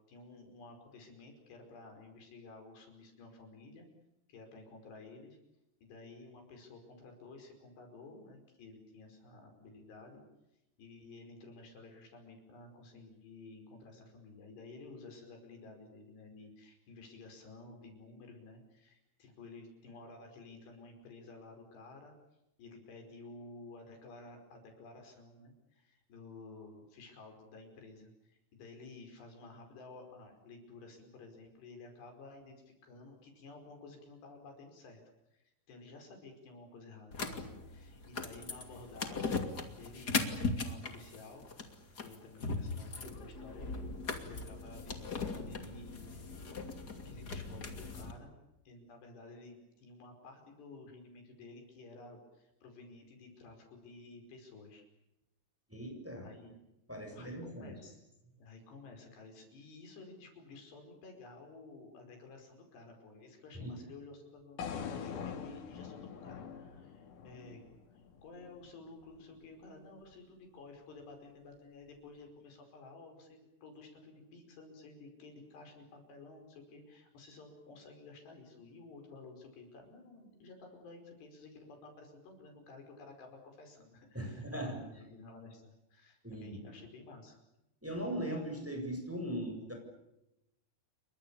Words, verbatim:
tinha um, um acontecimento que era para investigar o sumiço de uma família, que era para encontrar eles. E daí uma pessoa contratou esse contador, né, que ele tinha essa habilidade, e ele entrou na história justamente para conseguir encontrar essa família. E daí ele usa essas habilidades dele, né, de investigação, de números, né? Tipo, ele tem uma hora lá que ele entra numa empresa lá do cara e ele pede o, a, declara, a declaração, né, do fiscal da empresa. E daí ele faz uma rápida ó, a leitura, assim, por exemplo, e ele acaba identificando que tinha alguma coisa que não estava batendo certo. Então ele já sabia que tinha alguma coisa errada, né? E daí na abordagem ele é um policial, que também faz parte da história, ele acaba que ele descobre que o cara, ele, na verdade, ele tinha uma parte do rendimento dele que era proveniente de tráfico de pessoas. Eita, Aí, parece aí interessante. começa. Aí começa, cara. Isso- E isso ele descobriu só de pegar o, a declaração do cara, pô. Esse que eu achei massa. Ele olhou assim pra declaração dele mesmo e, e já soltou pro cara. É, qual é o seu lucro, não sei o quê. O cara, não, eu sei tudo de cor. E ficou debatendo, debatendo. Aí depois ele começou a falar, ó, você produz tanto de pizza, não sei de quê, de caixa, de papelão, não sei o quê. Você só consegue gastar isso. E o outro valor, não sei o quê. O cara, não, já tá tudo aí, não sei o quê. Isso aqui ele bota uma pressão tão grande no cara que o cara acaba confessando. No, no desenrolar da história. É bem, Sim. achei bem massa. Eu não lembro de ter visto um.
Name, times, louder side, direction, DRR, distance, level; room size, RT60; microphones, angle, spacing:
voice 1, 0.1-3.9 4.3-5.4 5.8-10.2 10.8-22.1 22.6-32.6 32.8-35.0 35.3-39.4 39.8-41.4 41.9-43.7 44.2-46.2 47.0-48.3 48.7-54.8 56.2-56.6 57.1-58.0 58.4-87.4, left 3 dB, 70° left, 3 dB, 7.2 m, -53 dB
sound 1, 37.1-48.1, left 4 dB, 30° left, 2.3 m, -39 dB
voice 2, 55.7-56.3 56.9-57.7 63.5-63.8 84.1-84.8 86.2-86.6 87.8-89.7, right 1 dB, 5° right, 2 dB, 7.5 m, -39 dB
sound 2, 64.6-68.7, left 7 dB, 55° left, 3.1 m, -44 dB
30.0 x 24.0 x 7.2 m, 0.88 s
omnidirectional pair, 5.0 m